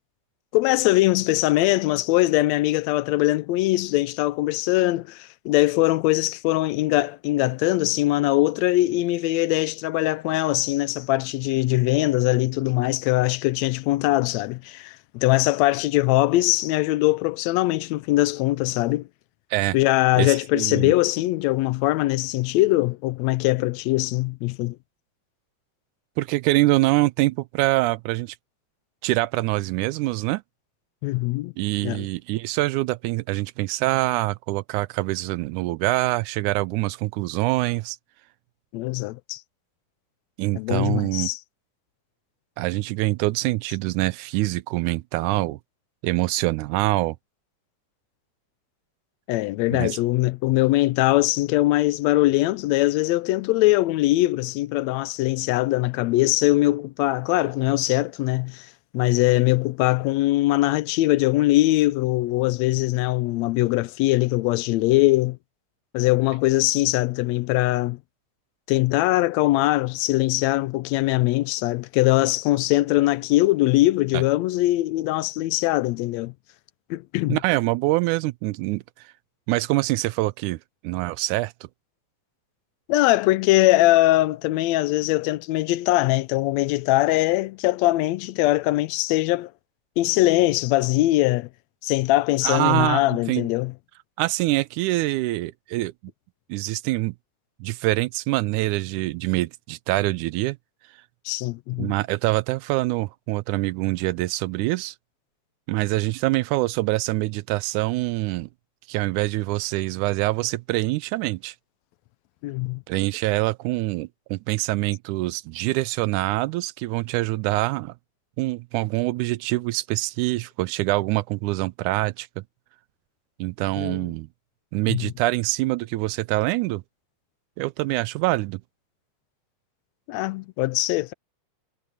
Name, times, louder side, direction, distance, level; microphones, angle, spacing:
voice 1, 0.5-19.1 19.7-24.8 31.0-31.5 31.8-32.0 38.7-39.4 40.5-41.4 49.3-58.7 58.9-65.4 65.9-68.0 68.7-76.3 76.9-77.4 82.9-89.5 90.0-91.5 91.8-93.7 101.3-101.9 112.4-112.8 123.8-124.0 124.9-125.1 130.1-131.1, left 18 dB, 80° left, 1.6 m, -21 dB
voice 2, 20.2-20.9 26.2-28.4 29.0-30.4 31.6-38.0 40.4-41.3 42.6-45.6 46.0-47.2 49.7-50.0 74.1-74.2 77.3-78.8 79.5-80.6 80.8-81.5 92.4-93.5 94.2-95.9 96.5-97.2 97.6-100.6 101.8-105.0 105.7-108.5 108.9-111.5 112.9-117.9 118.4-122.4 123.4-124.3 124.7-126.8 127.6-128.6, right 19 dB, 80° right, 1.9 m, -25 dB
omnidirectional pair, 3.6 m